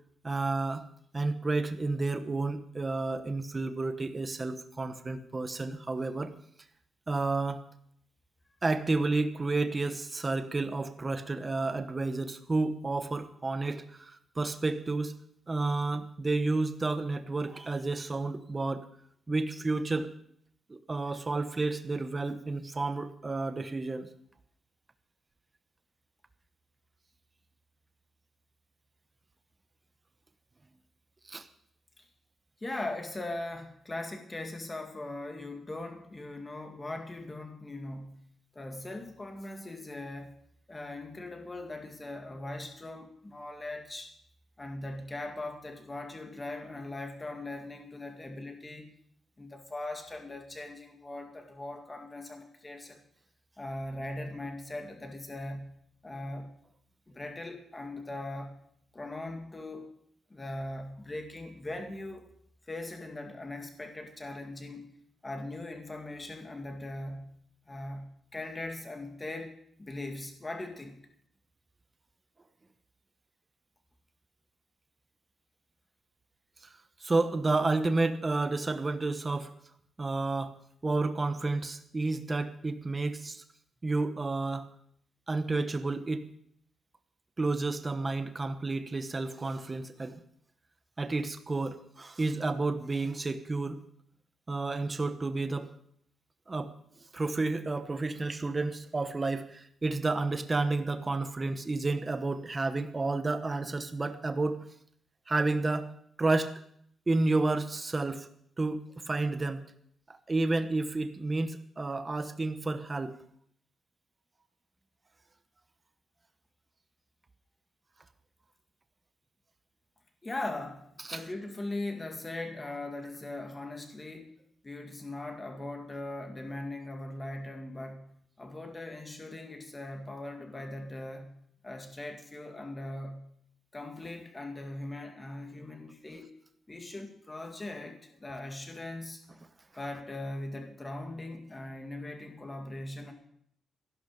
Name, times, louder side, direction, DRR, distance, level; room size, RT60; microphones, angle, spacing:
voice 1, 0.2-0.8 1.1-6.3 7.1-7.6 8.6-13.8 14.4-15.1 15.5-18.8 19.3-20.1 20.7-24.1 31.3-31.4 77.0-79.5 80.0-80.5 80.8-83.4 83.8-84.7 85.3-86.3 87.4-90.2 91.0-93.8 94.5-95.7 96.5-96.7 97.1-104.6 105.3-106.5 107.1-108.3 108.6-109.6 110.3-113.1 121.1-121.2, right 3 dB, 20° right, 9 dB, 1.0 m, -31 dB
voice 2, 32.6-38.3 38.5-40.3 40.7-44.1 44.6-49.0 49.4-53.0 53.6-55.8 56.0-56.5 57.1-58.6 58.9-59.9 60.3-62.2 62.7-64.9 65.2-67.4 67.7-71.0 120.2-124.3 124.6-131.4 131.6-133.3 133.7-136.3 136.7-139.2 139.8-143.1, left 2 dB, 15° left, 5 dB, 2.0 m, -40 dB
15.0 x 11.0 x 6.6 m, 0.68 s
wide cardioid pair, 170°, 0 cm